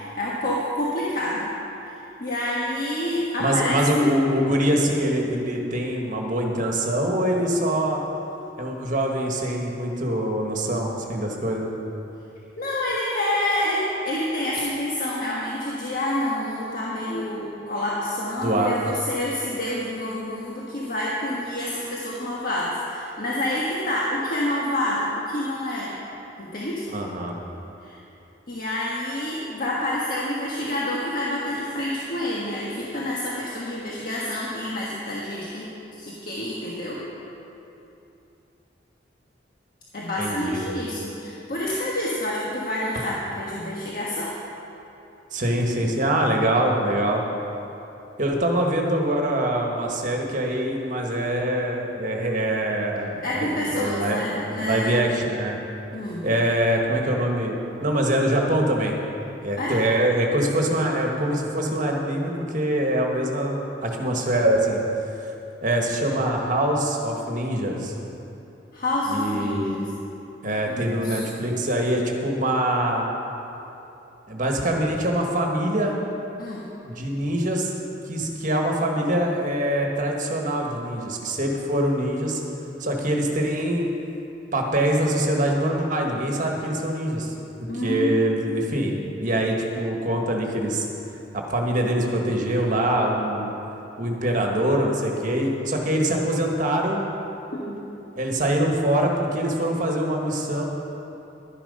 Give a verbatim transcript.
É um pouco complicado. E aí... Mas, mas o, o guri, assim, ele, ele tem uma boa intenção ou ele só é um jovem sem muito noção, assim, das coisas? Não, ele quer... Ele tem essa intenção realmente de, ah, não, o mundo tá meio colapsando, e você é esse Deus do novo mundo que vai punir essas pessoas malvadas. Mas aí que tá, o que é malvado, o que não é, entende? Uhum. E aí vai aparecer um investigador que vai bater de frente com ele. Aí fica nessa questão de investigação, quem é mais inteligente que quem, entendeu? É basicamente isso. Por isso que eu disse, eu acho que vai gostar, porque é de investigação. Sim, sim, sim. Ah, legal, legal. Eu tava vendo agora uma série que aí, mas é... É, é, é com pessoas, é, né? Live action, né? Hum. É, como é que é o nome? Não, mas é do Japão também. É, é, é, como se fosse uma, é como se fosse um anime, porque é a mesma atmosfera, assim. É, se chama House of Ninjas. House of Ninjas. É, tem no Netflix, aí é tipo uma... É, basicamente é uma família de ninjas, que, que é uma família é, tradicional de ninjas, que sempre foram ninjas, só que eles têm papéis na sociedade normais, ninguém sabe que eles são ninjas. Porque, enfim, e aí tipo, conta ali que eles, a família deles protegeu lá o, o imperador, não sei o que, só que aí eles se aposentaram, eles saíram fora porque eles foram fazer uma missão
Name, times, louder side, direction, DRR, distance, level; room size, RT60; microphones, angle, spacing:
voice 1, 0.0-1.5 1.8-3.8 12.6-25.9 26.4-26.8 27.8-28.0 28.5-37.0 39.9-44.3 53.2-55.0 55.9-56.2 59.6-59.8 68.7-69.9 70.4-71.2 76.4-76.6 87.7-88.7 97.5-97.8, left 1 dB, 50° left, -5 dB, 1.4 m, -28 dB
voice 2, 3.4-8.0 8.6-11.7 18.4-18.7 26.9-27.4 40.2-40.6 45.3-47.2 48.2-55.6 56.2-58.9 59.4-64.8 65.2-65.3 65.6-67.9 69.1-69.8 70.4-73.1 74.3-76.0 76.8-77.7 78.1-82.4 82.8-83.9 84.5-87.3 87.6-90.9 91.3-93.5 94.0-97.0 98.2-100.6, right 1 dB, 45° right, 1 dB, 1.5 m, -24 dB
12.0 x 10.0 x 5.4 m, 3.0 s
head